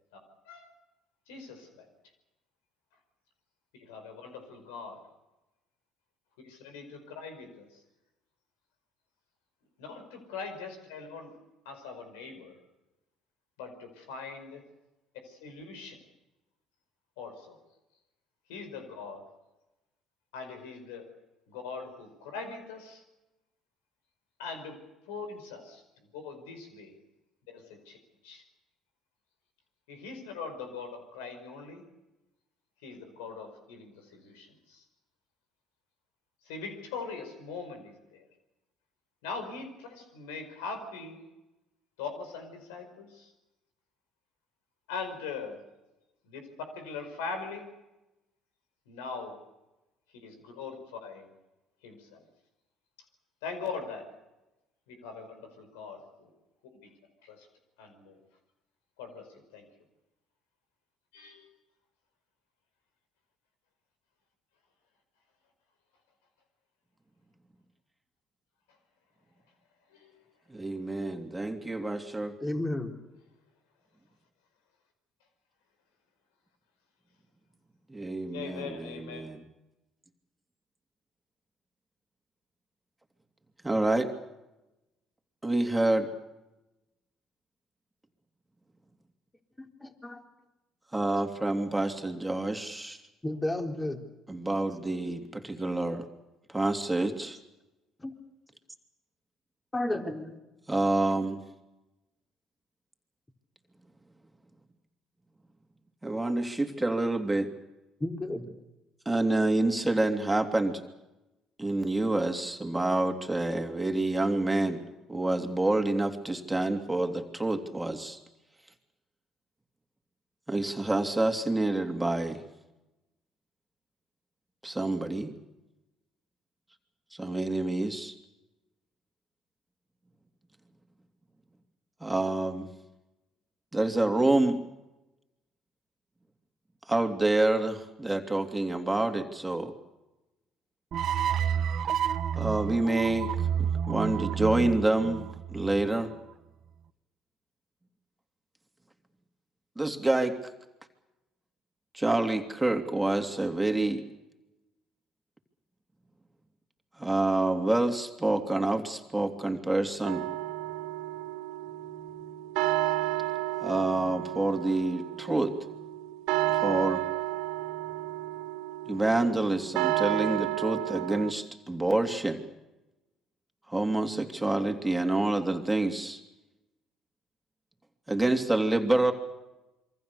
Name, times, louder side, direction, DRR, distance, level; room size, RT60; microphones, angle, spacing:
voice 1, 0.4-0.8 1.3-1.9 3.8-5.0 6.4-7.8 9.8-11.4 11.6-12.6 13.6-14.6 15.1-16.0 17.2-17.6 18.5-19.2 20.3-21.1 21.5-23.0 24.4-25.8 26.1-26.9 27.5-28.0 28.2-28.4 29.9-31.8 32.8-34.8 36.4-38.3 39.2-41.2 42.0-43.3 44.9-45.6 46.2-47.7 48.9-49.4 50.2-51.2 51.8-52.2 53.4-54.1 54.9-56.3 56.8-56.9 57.2-57.5 57.8-58.2 59.0-59.3 59.5-59.6 61.1-61.5 69.9-70.2 78.3-79.2, left 4 dB, 85° left, 7 dB, 5.1 m, -41 dB
voice 2, 70.5-72.3 77.9-79.4 83.6-84.1 85.4-86.1 90.9-93.0 94.3-96.1 96.5-97.4 100.7-101.4 106.0-107.5 109.0-110.8 111.6-114.8 115.1-118.2 120.5-122.4 124.6-125.3 127.2-128.1 132.0-132.7 133.7-134.6 136.9-139.7 142.3-143.3 143.6-146.1 149.8-150.3 151.9-154.0 157.0-160.2 163.6-165.5 166.5-167.0 168.9-172.4 173.7-176.2 178.1-179.1, right 2 dB, 10° right, 4 dB, 3.1 m, -27 dB
voice 3, 72.4-72.9 89.8-90.2 93.2-94.0 98.0-98.1 99.7-100.4 108.0-108.5, left 1 dB, 20° left, 3 dB, 4.2 m, -32 dB
sound 1, 140.9-146.1, right 9 dB, 60° right, 1.1 m, -30 dB
sound 2, 160.0-171.3, right 16 dB, 80° right, 2.7 m, -32 dB
27.5 x 24.0 x 6.9 m, 0.99 s
hypercardioid pair, 65°, 0 cm